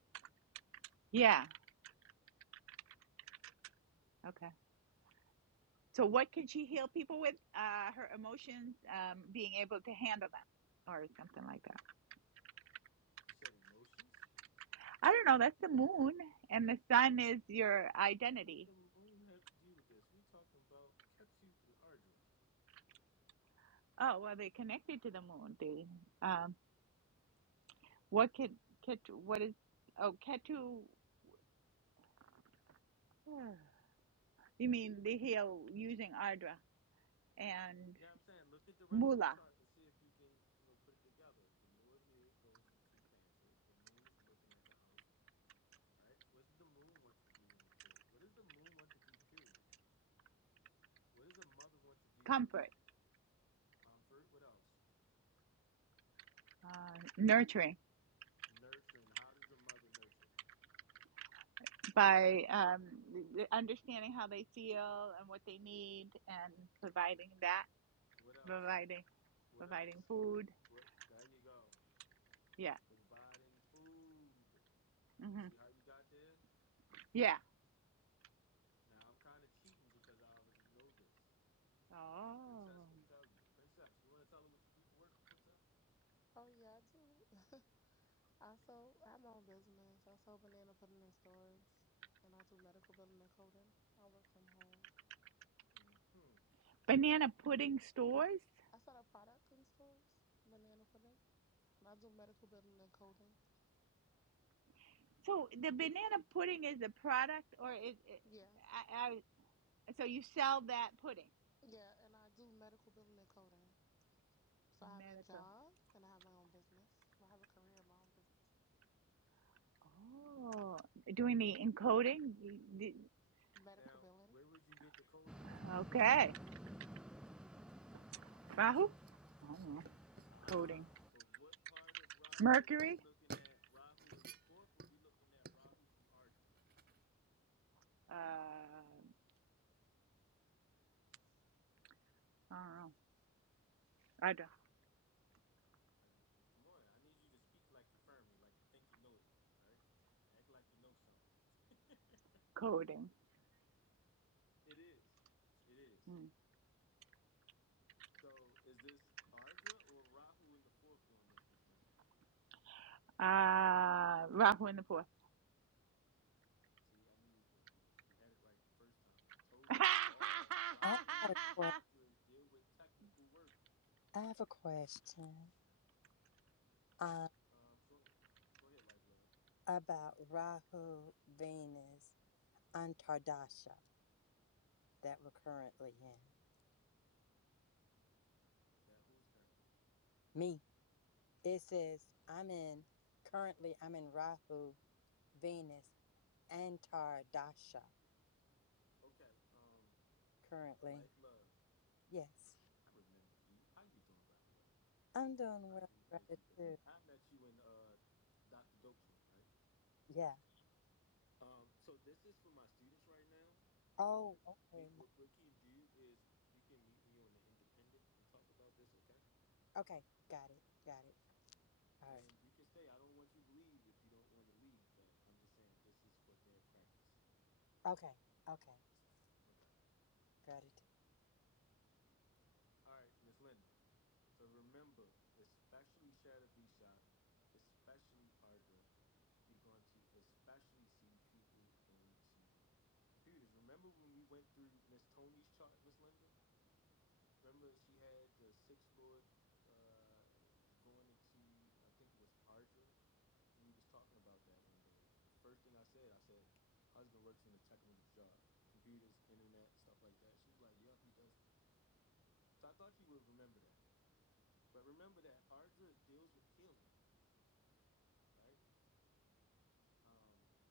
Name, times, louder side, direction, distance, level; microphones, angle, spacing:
voice 1, 1.1-1.5 4.2-4.5 5.9-10.4 10.9-11.8 14.7-18.7 24.0-26.5 28.1-28.6 28.9-29.5 30.0-30.9 33.3-33.7 34.6-36.6 37.4-38.0 38.9-39.3 52.3-52.7 56.6-57.8 61.2-67.7 68.5-69.0 69.7-70.5 72.6-72.8 75.2-75.5 76.9-77.4 81.9-82.7 96.9-98.4 105.2-108.2 108.7-109.2 110.0-111.2 120.0-123.1 125.6-126.3 128.1-128.2 128.5-128.9 129.4-129.9 130.5-130.8 132.4-133.0 138.1-139.0 142.5-142.9 144.2-144.5 152.6-153.1 156.1-156.3 162.7-165.0 169.7-171.8, right 8 dB, 70° right, 0.4 m, -37 dB
voice 2, 13.3-14.2 18.4-22.2 38.0-39.0 39.4-45.1 45.9-49.7 51.1-52.5 53.8-54.8 58.5-60.3 65.2-65.3 68.2-68.8 69.5-70.1 70.7-71.8 72.9-74.7 75.4-76.4 78.8-81.3 82.3-85.6 95.7-96.5 123.8-126.1 130.3-136.5 144.4-144.5 146.0-146.3 146.5-149.3 149.6-149.8 150.3-152.4 154.6-155.2 155.7-156.1 158.2-161.8 166.8-173.5 177.5-178.1 178.6-179.3 188.9-189.8 199.0-200.0 200.9-201.5 202.9-204.7 205.7-206.6 206.9-208.0 208.4-209.5 211.4-213.6 214.1-214.4 214.7-219.2 222.1-227.2 229.5-229.7 232.8-233.7 234.4-237.0 237.5-238.8 239.5-242.7 243.2-246.3 247.4-249.3 249.6-252.9 253.6-256.5 256.9-258.4 258.7-261.4 262.6-263.8 264.7-266.9 268.4-268.6 270.0-270.5, left 2 dB, 55° left, 2.7 m, -67 dB
voice 3, 86.3-91.8 92.2-94.9 98.7-101.2 101.8-103.4 108.2-108.6 111.6-113.8 114.7-118.3 123.5-124.3, left 1 dB, 15° left, 4.1 m, -66 dB
sound 1, 125.3-131.1, equal, 5° right, 0.4 m, -55 dB
sound 2, 127.8-137.0, right 4 dB, 45° right, 1.4 m, -58 dB
voice 4, 170.8-171.7 174.1-175.5 177.0-177.3 179.7-182.0 182.7-183.8 185.0-186.2 190.3-190.6 191.4-192.0 192.3-192.8 193.3-194.7 195.3-195.8 196.5-197.9 200.5-201.0 202.1-202.3 205.1-206.2 206.6-206.8 210.1-210.4 214.0-214.9 219.7-220.0 220.3-220.6 220.9-221.1 222.0-222.2 227.8-228.1 228.5-228.8 230.5-230.7, left 7 dB, 80° left, 0.5 m, -45 dB
head